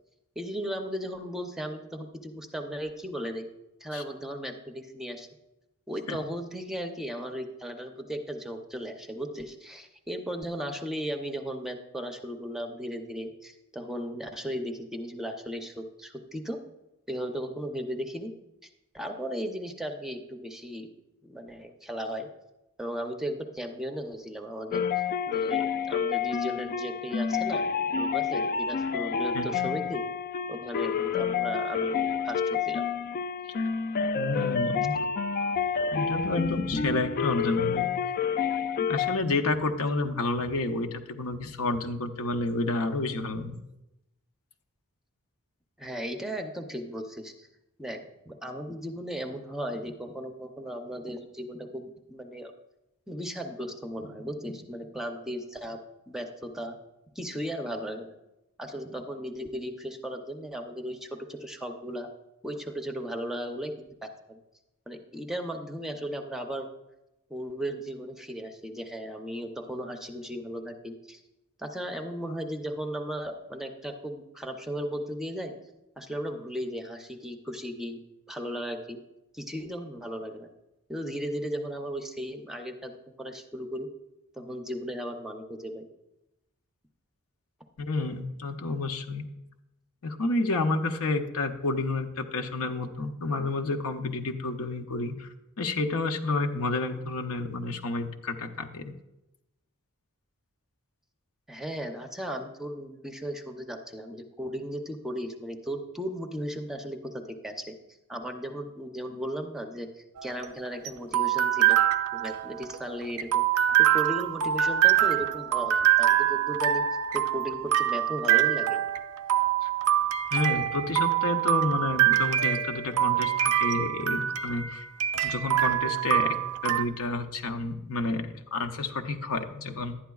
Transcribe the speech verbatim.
এই জিনিসগুলো আমাকে যখন বলছে আমি তখন কিছু বুঝতাম না, কি বলে রে, খেলার মধ্যে আমার ম্যাথমেটিক্স নিয়ে আসে। ওই তখন থেকে আর কি আমার ওই খেলাটার প্রতি একটা ঝোঁক চলে আসে, বুঝছিস। এরপর যখন আসলে আমি যখন ম্যাথ করা শুরু করলাম ধীরে ধীরে, তখন আসলে দেখি জিনিসগুলো আসলে সত্যি তো, এভাবে তো কখনো ভেবে দেখিনি। তারপরে এই জিনিসটা আর কি একটু বেশি মানে খেলা হয়। এবং আমি তো একবার চ্যাম্পিয়নও হয়েছিলাম আমাদের যে আমাদের রিজিয়নের যে একটা ইয়ে আছে না, গ্রুপ আছে দিনাজপুর বৃহত্তর সমিতি, ওখানে কিন্তু আমরা আমি ফার্স্ট হয়েছিলাম। এটা তো একদম সেরা একটা অর্জন হবে। আসলে যেটা করতে আমাদের ভালো লাগে ওইটাতে কোনো কিছু অর্জন করতে পারলে ওইটা আরো বেশি ভালো লাগে। হ্যাঁ, এটা একদম ঠিক বলছিস। দেখ, আমাদের জীবনে এমন হয় যে কখনো কখনো আমাদের জীবনটা খুব মানে বিষাদগ্রস্ত মনে হয়, বুঝছিস, মানে ক্লান্তির চাপ, ব্যস্ততা, কিছুই আর ভালো লাগে না। আসলে তখন নিজেকে রিফ্রেশ করার জন্য আমাদের ওই ছোট ছোট শখ গুলা, ওই ছোট ছোট ভালো লাগা গুলাই কিন্তু কাজ করে। মানে এটার মাধ্যমে আসলে আমরা আবার পূর্বের জীবনে ফিরে আসি, যে হ্যাঁ আমিও তখনও হাসি খুশি ভালো থাকি। তাছাড়া এমন মনে হয় যে যখন আমরা মানে একটা খুব খারাপ সময়ের মধ্যে দিয়ে যাই, আসলে আমরা ভুলেই যাই হাসি কি, খুশি কি, ভালো লাগা কি, কিছুই তখন ভালো লাগে না। কিন্তু ধীরে ধীরে যখন আবার ওই সেম আগের কাজ করা শুরু করি, তখন জীবনের আবার মানে খুঁজে পাই। হম, তা তো অবশ্যই। এখন এই যে আমার কাছে একটা কোডিং একটা প্যাশনের মতো, তো মাঝে মাঝে কম্পিটিটিভ প্রোগ্রামিং করি। সেটাও আসলে অনেক মজার এক ধরনের মানে সময় কাটা কাটে। হ্যাঁ, আচ্ছা, আমি তোর বিষয়ে শুনতে চাচ্ছিলাম যে কোডিং যে তুই করিস, মানে তোর তোর মোটিভেশনটা আসলে কোথা থেকে আসে? আমার যেমন যেমন বললাম না যে ক্যারাম খেলার একটা মোটিভেশন ছিল, ম্যাথমেটিক্স পারলে এরকম, তো কোডিং এর মোটিভেশনটাও তো এরকম হওয়া উচিত। আমি তো যতদূর জানি তোর কোডিং করতে ম্যাথও ভালোই লাগে। হ্যাঁ, প্রতি সপ্তাহে তো মানে মোটামুটি একটা দুইটা কন্টেস্ট থাকে। এই মানে যখন কন্টেস্টে একটা দুইটা হচ্ছে আম- মানে আনসার সঠিক হয়, যখন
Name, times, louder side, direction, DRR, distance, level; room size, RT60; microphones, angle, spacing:
voice 1, 0.4-3.5 3.8-5.3 5.9-16.6 17.1-18.3 18.9-20.9 21.2-22.3 22.8-24.9 25.3-27.6 28.0-30.0 30.5-32.8 35.4-35.6 45.8-47.5 47.8-48.0 48.3-52.5 53.1-55.8 56.1-56.8 57.2-58.1 58.6-62.1 62.4-64.4 64.9-66.7 67.3-71.2 71.6-75.5 76.0-78.0 78.3-79.0 79.3-80.5 80.9-83.9 84.3-85.9 101.5-107.7 108.1-111.8 112.1-113.5 113.8-116.8 117.1-118.8, equal, ahead, 4 dB, 0.6 m, -36 dB
Entertainer holdon-song, 24.7-39.2, left 6 dB, 40° left, 0.3 m, -29 dB
voice 2, 34.2-35.1 35.9-37.9 38.8-43.6 87.8-89.3 90.0-95.3 95.6-98.9 119.6-119.7 120.3-124.8 125.2-126.4 126.6-129.9, left 3 dB, 75° left, 4 dB, 0.7 m, -30 dB
sound 1, 110.2-126.8, right 11 dB, 85° right, 0.4 m, -25 dB
11.5 x 9.2 x 2.3 m, 0.93 s
head